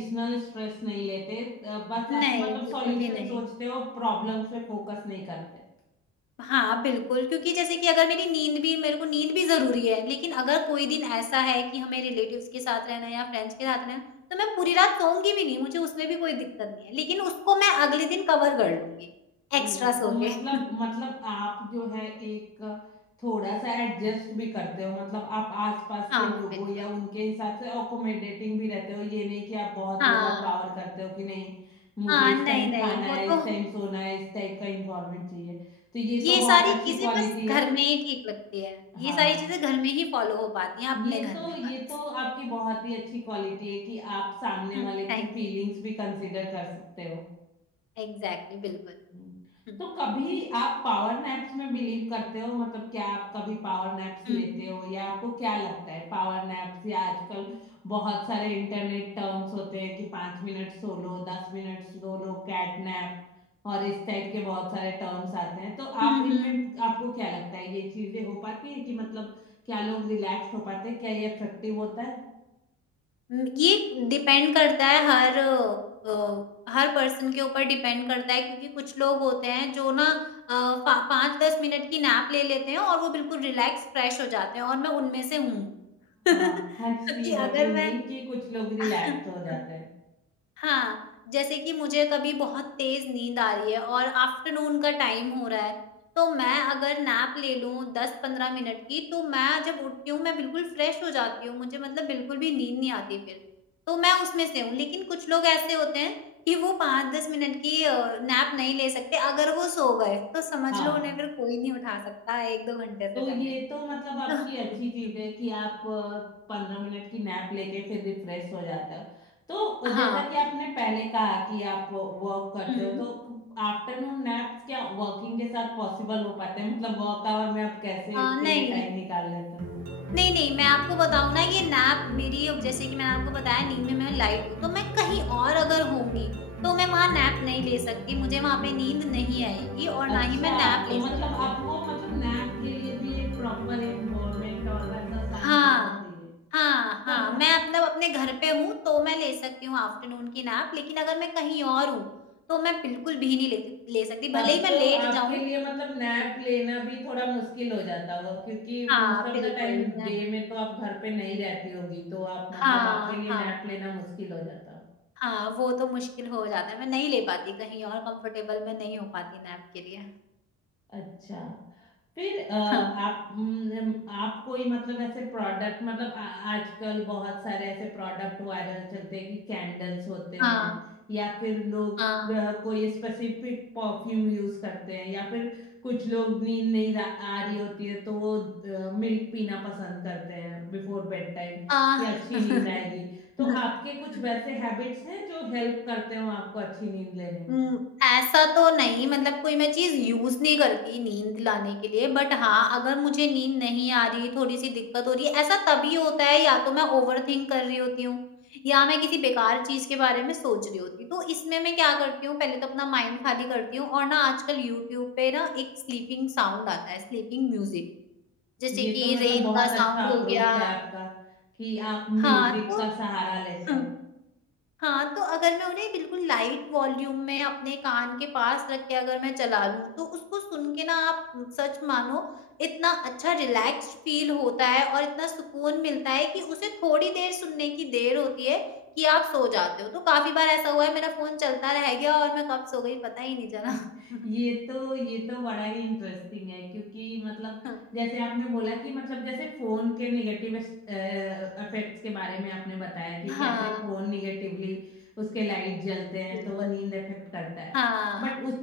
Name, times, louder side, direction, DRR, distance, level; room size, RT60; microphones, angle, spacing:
voice 1, 0.0-5.4 19.6-22.8 23.2-35.6 35.9-37.6 38.9-39.3 40.9-46.7 47.0-47.2 49.1-49.4 49.8-57.6 57.8-63.1 63.6-69.3 69.7-72.2 86.3-89.9 110.7-111.0 113.1-119.0 119.5-129.6 140.1-146.2 147.1-147.4 154.3-164.8 170.9-171.6 172.2-180.7 181.1-182.0 182.2-191.6 192.0-197.6 218.7-221.1 221.6-223.9 243.7-247.6 247.9-257.7 258.2-258.5, left 1 dB, 10° left, -3 dB, 0.7 m, -32 dB
voice 2, 2.1-2.6 2.8-3.4 6.4-14.0 14.3-19.1 19.5-20.6 26.1-26.4 30.0-30.5 32.1-33.5 36.2-41.7 44.7-45.3 48.0-48.8 49.7-49.8 54.3-54.6 66.0-66.6 73.3-76.4 76.7-80.2 80.5-85.7 86.3-86.5 87.1-87.9 88.8-89.2 89.5-89.6 90.6-91.0 91.3-95.7 96.2-103.4 103.9-106.1 106.5-112.0 112.3-113.4 114.3-114.4 115.0-115.1 119.9-120.3 122.7-123.0 128.1-128.8 130.1-136.3 136.6-141.0 145.3-146.0 146.5-152.1 152.5-153.6 153.9-155.4 156.2-156.3 158.9-160.1 162.5-163.5 165.2-170.1 172.7-172.9 180.4-180.8 182.0-182.3 191.7-192.1 192.3-192.9 193.4-193.6 197.5-208.2 208.6-217.8 218.6-220.7 222.2-222.8 223.7-223.9 224.8-232.2 232.6-238.6 239.0-243.9 244.1-244.3 247.6-247.8 253.2-253.9 256.3-256.8 257.7-258.3, left 8 dB, 80° left, 8 dB, 0.5 m, -26 dB
sound 1, 129.6-145.4, right 1 dB, 60° right, 1.0 m, -34 dB
3.4 x 2.7 x 3.0 m, 0.89 s
cardioid pair, 90°, 30 cm